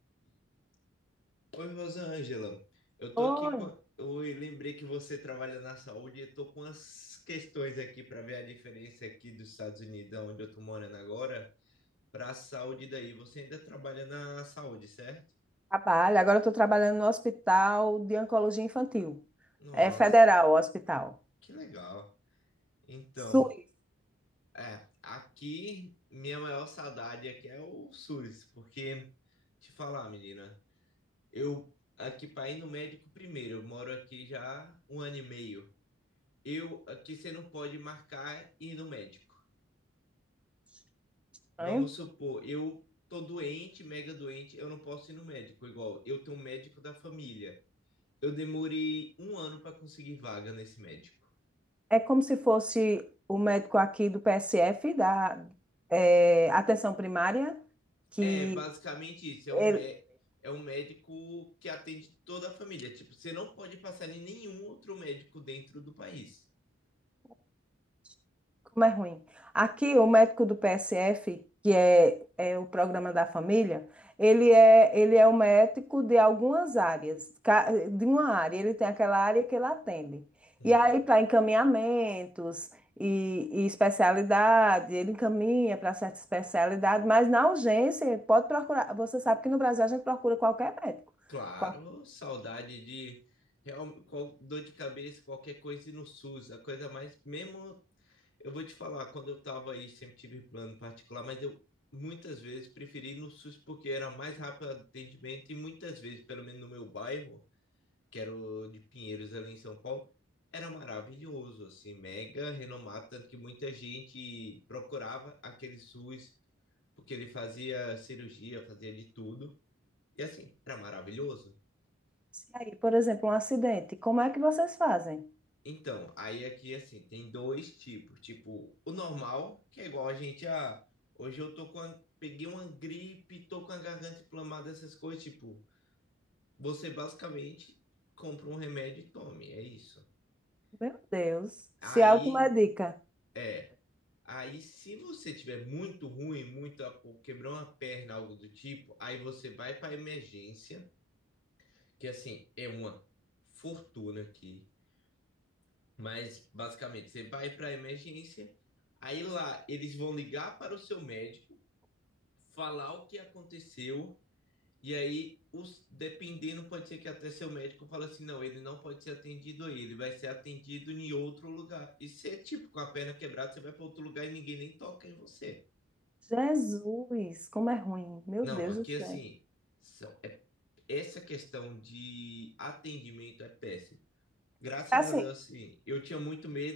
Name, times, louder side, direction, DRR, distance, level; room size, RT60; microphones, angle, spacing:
voice 1, 1.5-2.6 3.0-11.5 12.1-15.2 19.6-20.0 21.4-22.1 22.9-23.4 24.5-29.1 29.6-30.5 31.3-31.7 32.0-35.7 36.4-39.4 41.6-42.8 43.1-47.6 48.2-51.1 58.2-60.0 60.4-66.4 80.6-80.7 91.3-93.2 93.6-97.8 98.1-101.6 101.9-107.4 108.1-110.1 110.5-116.3 117.1-119.5 120.2-121.5 125.6-130.8 131.2-135.6 136.6-137.7 138.2-140.0 141.8-142.5 143.3-143.7 144.2-150.8 151.7-153.0 153.6-154.6 156.0-158.5 159.0-161.6 162.5-164.1 164.8-175.6 178.4-179.4 179.8-180.4 180.9-183.9 184.6-186.7, left 2 dB, 65° left, 1 dB, 3.8 m, -41 dB
voice 2, 3.2-3.6 15.7-19.2 19.7-21.1 23.3-23.5 41.6-41.9 51.9-55.5 55.9-57.6 58.2-58.6 59.5-59.8 68.8-69.2 69.5-73.9 74.2-80.2 80.6-82.6 83.0-91.0 91.6-91.7 122.5-125.3 140.8-141.5 142.0-142.9 176.3-179.2 184.9-185.2, right 1 dB, 5° right, 9 dB, 0.9 m, -26 dB
15.0 x 9.7 x 2.9 m, 0.28 s
head